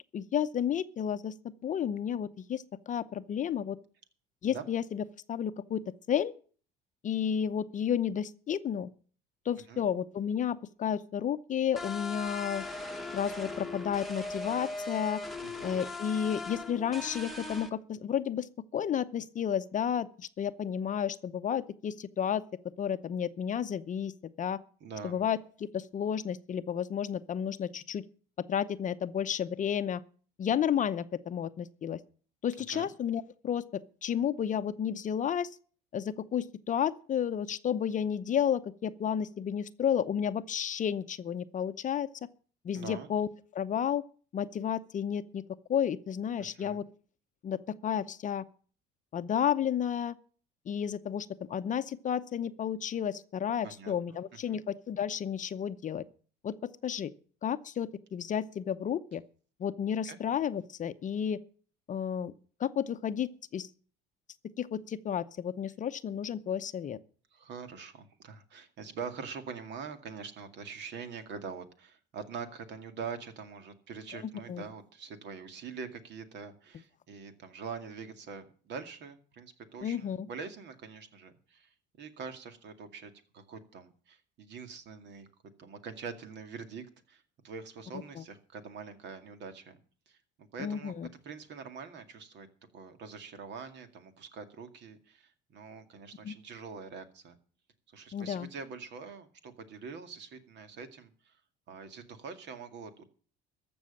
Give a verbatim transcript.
Я заметила за собой, у меня вот есть такая проблема, вот если Да? я себе поставлю какую-то цель и вот ее не достигну, то Мгм. все, вот у меня опускаются руки, у меня сразу вот пропадает мотивация. Э, и если раньше я к этому как-то с вроде бы спокойно относилась, да, что я понимаю, что бывают такие ситуации, которые там не от меня зависят, да, что Да. бывают какие-то сложности, либо, возможно, там нужно чуть-чуть потратить на это больше время. Я нормально к этому относилась. То Мгм. сейчас у меня вот просто, к чему бы я вот ни взялась, за какую ситуацию, вот что бы я ни делала, какие планы себе не строила, у меня вообще ничего не получается. Везде Да. полный провал, мотивации нет никакой. И ты знаешь, я Мгм. вот да такая вся подавленная, и из-за того, что там одна ситуация не получилась, вторая, все, Понятно. я вообще не Мгм. хочу дальше ничего делать. Вот подскажи, как все-таки взять себя в руки, вот не Окей. расстраиваться и э, как вот выходить из с таких вот ситуаций? Вот мне срочно нужен твой совет. Хорошо, да. Я тебя хорошо понимаю, конечно, вот ощущение, когда вот одна какая-то неудача там может перечеркнуть, Мгм. да, вот все твои усилия какие-то и там желание двигаться дальше. В принципе, это очень Мгм. болезненно, конечно же. И кажется, что это вообще типа какой-то там единственный какой-то там окончательный вердикт о твоих Да. способностях, какая-то маленькая неудача. Ну, поэтому Мгм. это, в принципе, нормально чувствовать такое разочарование, там, опускать руки. Но, конечно, Мгм. очень тяжелая реакция. Слушай, спасибо Да. тебе большое, что поделилась действительно с этим. А, если ты хочешь, я могу вот тут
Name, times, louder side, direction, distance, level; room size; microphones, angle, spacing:
voice 1, 0.1-1.3 1.6-3.8 4.4-5.8 6.1-6.3 7.0-8.9 9.4-12.6 13.1-15.2 15.6-22.4 22.8-24.1 24.4-24.6 25.0-28.0 28.5-30.0 30.4-32.0 32.4-35.5 35.9-42.1 42.6-43.3 43.5-44.0 44.3-45.4 45.7-46.8 47.4-48.4 49.1-50.1 50.7-56.0 56.4-57.1 57.4-59.2 59.6-61.4 61.9-62.3 62.6-63.7 64.6-67.0 74.5-74.6 79.8-80.3 88.2-88.3 90.6-91.1 96.2-96.3 98.1-98.5, left 8 dB, 40° left, 0.7 m, -32 dB
sound 1, 11.8-17.7, left 2 dB, ahead, 1.5 m, -39 dB
voice 2, 15.4-15.8 24.8-25.2 32.7-32.9 42.7-43.1 46.4-46.8 53.6-54.2 54.5-54.6 60.0-60.2 67.3-81.7 82.0-85.3 85.6-89.8 90.1-90.9 91.2-92.5 92.7-97.4 97.9-101.4 101.7-103.1, right 5 dB, 60° right, 2.2 m, -44 dB
14.5 x 6.3 x 8.7 m
cardioid pair, 105°, 21 cm